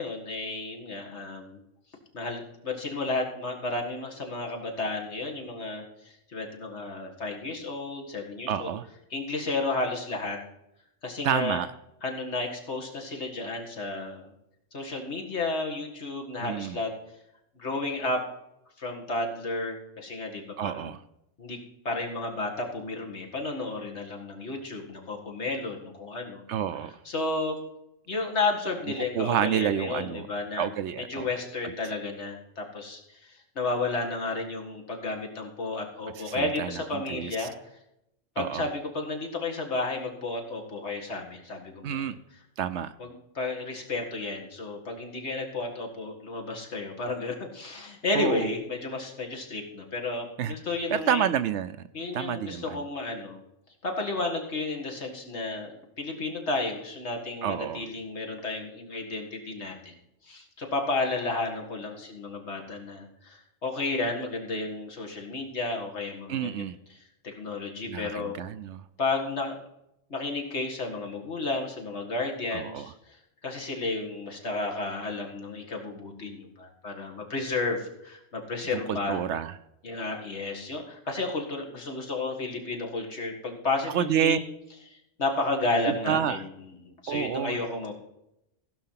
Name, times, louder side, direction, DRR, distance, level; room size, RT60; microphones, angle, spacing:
voice 1, 0.0-1.6 2.1-8.7 9.1-10.4 11.0-11.6 12.0-14.3 14.7-16.9 17.6-18.2 18.8-20.9 21.4-21.6 21.9-26.4 27.1-27.5 28.1-37.5 38.4-42.0 43.0-51.2 51.9-53.4 53.8-59.9 60.2-66.7 67.2-68.3 69.0-69.6 70.1-72.9 73.4-79.2 79.8-84.4 84.9-86.5 86.8-87.9, left 3 dB, 60° left, 1 dB, 2.1 m, -32 dB
voice 2, 8.5-8.9 11.2-11.7 16.4-16.8 20.6-21.0 26.5-26.9 29.1-30.3 30.6-31.3 36.2-37.5 38.4-38.7 41.8-42.2 42.6-42.9 48.1-48.5 50.4-50.5 50.9-51.8 52.1-52.8 57.4-57.8 66.3-66.8 67.9-68.8 72.5-72.9 78.7-79.6 83.9-84.4 85.9-86.4 87.1-87.6, right 9 dB, 70° right, 13 dB, 0.8 m, -29 dB
15.5 x 5.6 x 5.8 m, 0.83 s
omnidirectional pair, 1.3 m